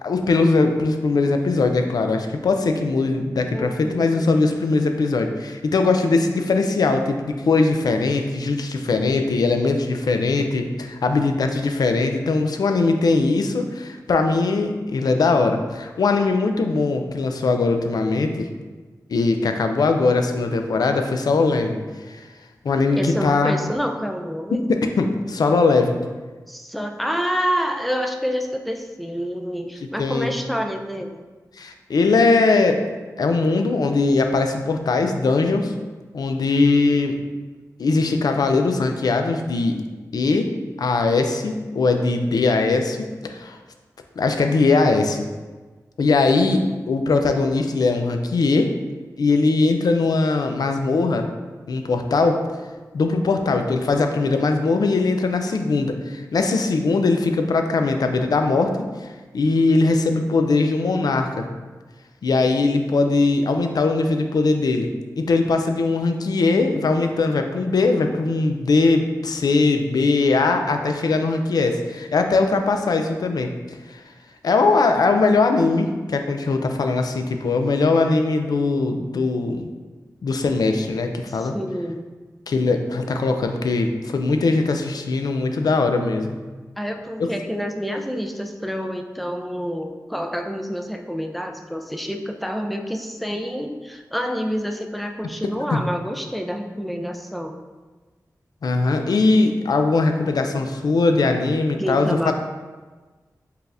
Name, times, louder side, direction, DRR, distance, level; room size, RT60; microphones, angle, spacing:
voice 1, 0.0-18.5 19.1-21.8 22.1-22.2 22.6-23.7 24.7-26.0 30.0-30.3 31.6-32.8 33.2-35.7 36.1-37.2 37.8-39.8 40.1-40.5 40.8-43.6 44.2-45.3 46.0-48.7 49.2-51.3 51.7-52.4 52.9-58.7 59.3-61.4 62.2-64.9 65.2-73.5 73.9-74.0 74.4-79.7 80.2-81.5 82.5-86.4 95.7-95.8 98.6-102.3, left 3 dB, 80° left, 5 dB, 0.4 m, -20 dB
voice 2, 3.5-4.2 22.9-24.6 26.5-31.2 81.3-82.1 86.8-97.6 101.8-102.3, equal, ahead, 3 dB, 0.3 m, -28 dB
4.6 x 3.3 x 2.5 m, 1.3 s
wide cardioid pair, 75°, 7 cm